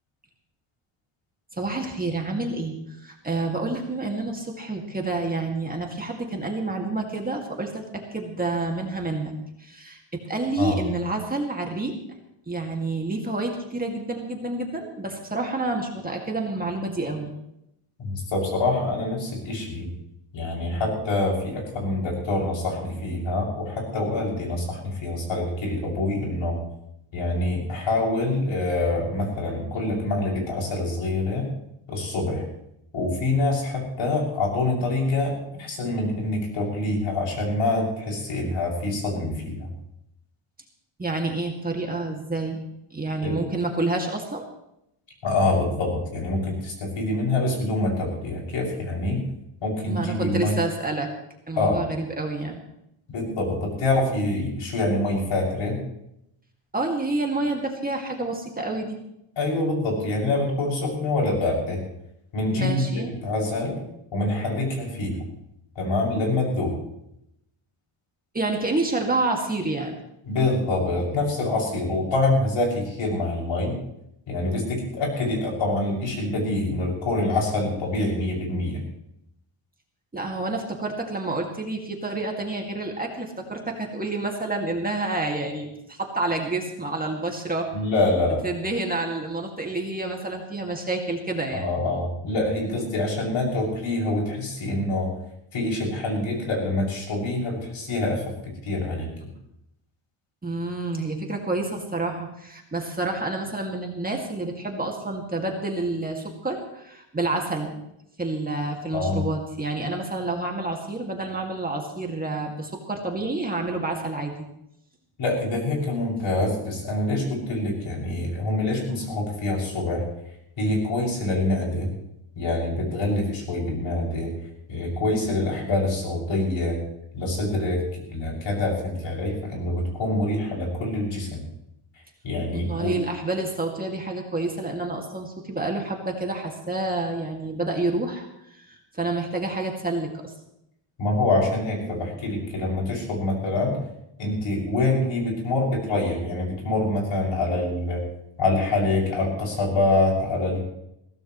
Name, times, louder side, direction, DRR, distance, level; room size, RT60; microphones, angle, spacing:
voice 1, 1.5-9.3 9.6-12.0 12.5-17.3 41.0-42.6 42.9-44.4 49.9-51.1 51.5-52.6 56.7-59.0 62.5-63.1 68.3-69.9 80.1-87.7 88.4-91.7 100.4-107.8 108.2-114.3 132.5-140.3, right 2 dB, 15° right, 1 dB, 2.2 m, -28 dB
voice 2, 18.0-19.9 20.3-26.6 27.1-31.5 31.9-32.4 32.9-35.3 35.7-39.7 43.2-43.4 45.2-49.2 49.6-50.6 51.6-51.8 53.1-55.8 59.4-61.8 62.3-63.8 64.1-65.1 65.7-66.7 70.3-73.8 74.3-78.8 87.7-88.4 91.5-95.1 95.5-98.2 98.6-99.1 108.9-109.2 115.2-120.0 120.6-121.9 122.3-124.3 124.7-126.8 127.1-131.4 132.2-132.9 141.0-143.8 144.2-148.0 148.4-150.6, left 2 dB, 65° left, -1 dB, 6.8 m, -25 dB
22.0 x 16.5 x 3.2 m, 0.79 s
wide cardioid pair, 150°, 50 cm